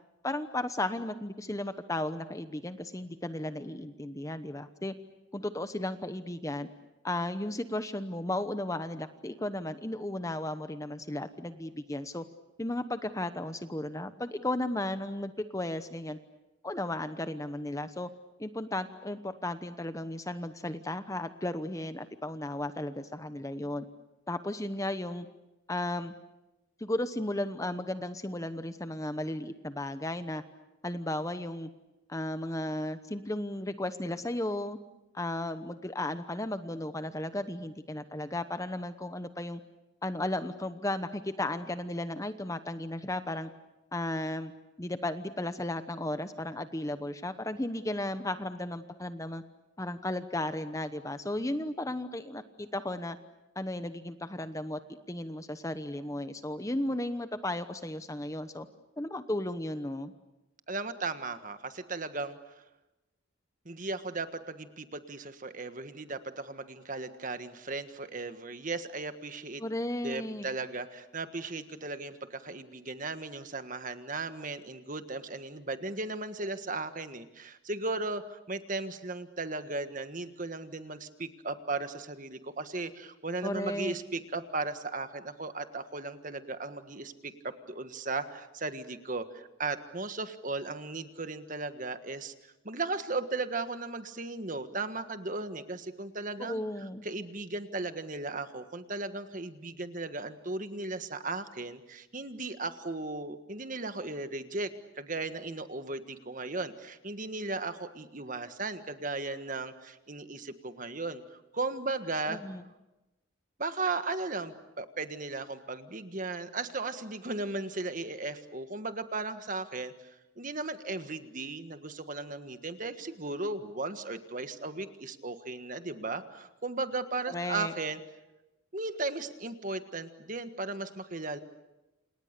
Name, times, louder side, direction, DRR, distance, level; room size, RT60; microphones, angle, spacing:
voice 1, 0.2-4.9 5.3-6.7 7.0-12.2 12.6-16.2 16.6-18.1 18.4-23.9 24.3-25.3 25.7-26.1 26.8-30.4 30.8-31.7 32.1-34.8 35.1-39.6 40.0-43.5 43.9-44.5 44.8-49.4 49.8-53.2 53.6-54.8 55.1-58.7 59.0-60.1 69.6-70.5 83.4-84.0 96.5-97.0 112.3-112.6 127.3-127.7, left 1 dB, 15° left, 10 dB, 0.9 m, -34 dB
voice 2, 60.7-62.4 63.6-69.6 70.0-87.3 87.6-92.3 92.6-104.7 104.9-112.4 113.6-120.1 120.4-128.0 128.7-131.4, right 3 dB, 40° right, 9 dB, 1.5 m, -36 dB
29.0 x 28.0 x 6.8 m, 0.99 s
head